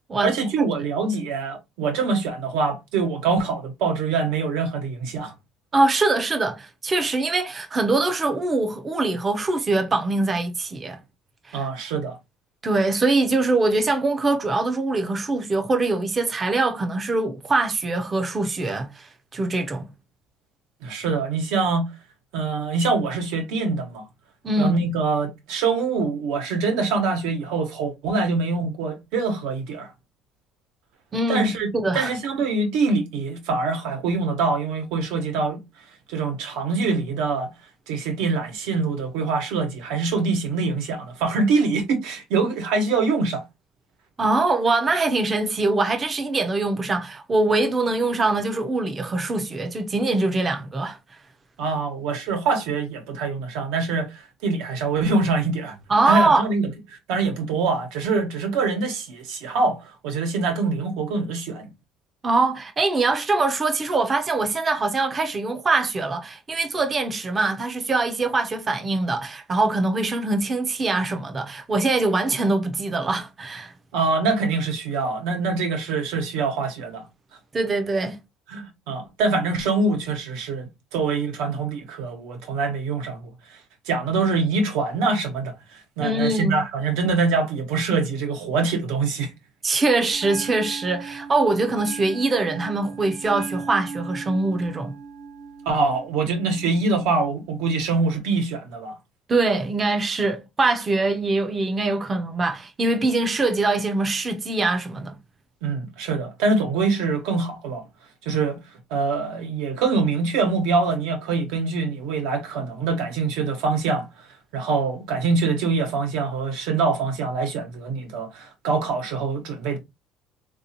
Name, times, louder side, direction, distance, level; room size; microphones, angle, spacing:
voice 1, 0.2-5.3 11.5-12.2 20.8-21.9 22.3-24.0 24.6-29.9 31.3-35.6 36.1-37.5 37.9-43.4 51.6-55.8 56.1-61.7 73.9-77.0 78.5-83.6 83.9-85.5 86.0-89.3 95.6-99.0 105.6-107.8 108.2-108.6 108.9-114.1 114.5-119.8, right 4 dB, 85° right, 1.1 m, -24 dB
voice 2, 5.7-11.0 11.5-11.7 12.6-19.9 24.4-24.8 31.1-32.1 44.2-51.0 55.9-56.4 62.2-73.7 77.5-78.2 86.0-86.6 89.6-95.0 99.3-105.2, right 2 dB, 20° right, 0.4 m, -23 dB
Bell, 90.1-98.1, right 5 dB, 65° right, 1.0 m, -38 dB
3.7 x 2.6 x 2.8 m
cardioid pair, 175°, 0 cm